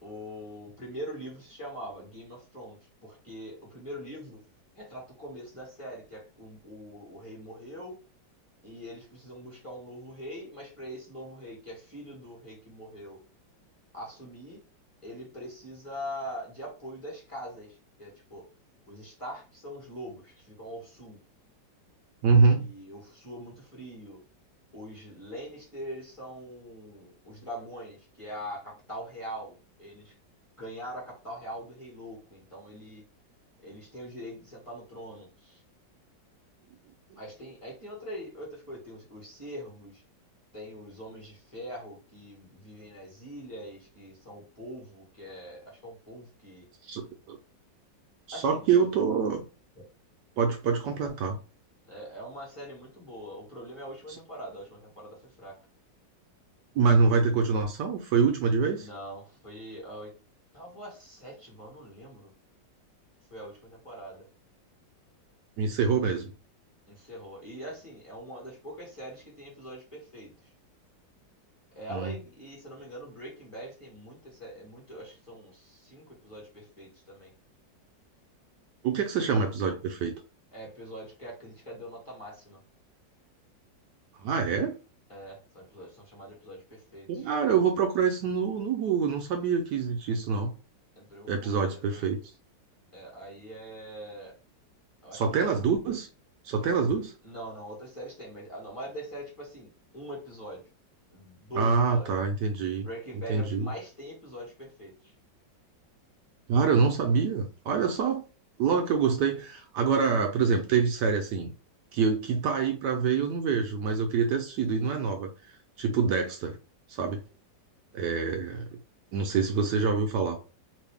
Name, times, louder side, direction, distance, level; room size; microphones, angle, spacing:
voice 1, 0.0-4.4 4.7-8.0 8.6-13.2 13.9-14.6 15.0-18.5 18.9-21.2 22.3-24.2 24.7-30.1 30.6-33.1 33.6-35.6 37.1-40.0 40.5-46.6 48.3-48.7 49.8-49.9 51.9-55.6 58.8-60.1 60.5-62.3 63.3-64.3 66.9-70.5 71.7-77.3 80.5-82.6 85.1-87.3 90.9-92.1 92.9-94.4 95.0-95.6 97.2-100.6 101.1-102.1 102.8-105.1, equal, 20° left, 1.2 m, -43 dB
voice 2, 22.2-22.7 37.1-37.2 46.8-47.4 48.3-49.4 50.4-51.4 56.7-58.9 65.6-66.3 71.9-72.2 78.8-80.1 84.2-84.8 87.1-90.5 91.3-92.2 95.1-96.1 96.4-97.1 101.5-102.9 103.3-103.7 106.5-108.2 108.6-111.5 111.9-115.3 115.8-116.6 116.9-117.2 117.9-118.7 119.1-120.4, right 5 dB, 75° right, 1.1 m, -26 dB
3.1 x 2.6 x 3.4 m
omnidirectional pair, 2.0 m